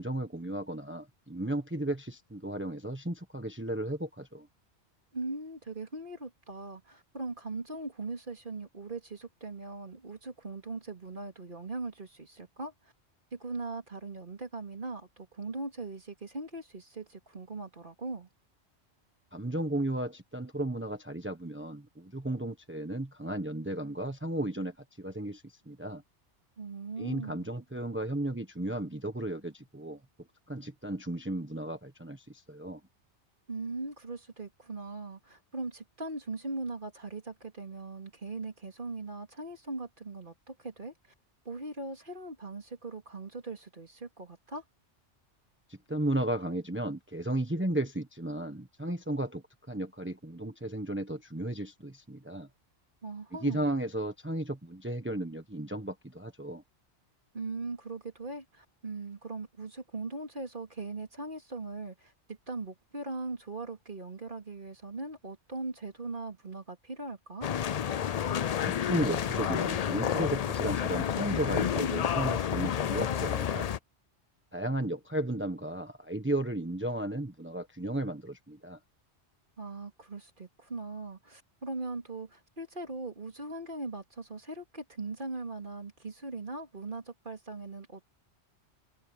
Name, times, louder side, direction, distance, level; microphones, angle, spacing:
voice 1, 0.0-4.5 19.3-26.0 27.0-30.0 30.5-32.8 45.7-52.5 53.4-56.6 68.7-73.7 74.5-78.8, right 1 dB, 10° right, 1.2 m, -34 dB
voice 2, 5.1-12.9 13.3-18.3 26.6-27.5 33.5-40.9 41.4-44.6 53.0-53.7 57.3-67.5 79.6-88.1, right 3 dB, 45° right, 2.8 m, -40 dB
sound 1, 67.4-73.8, left 9 dB, 55° left, 0.4 m, -30 dB
omnidirectional pair, 1.2 m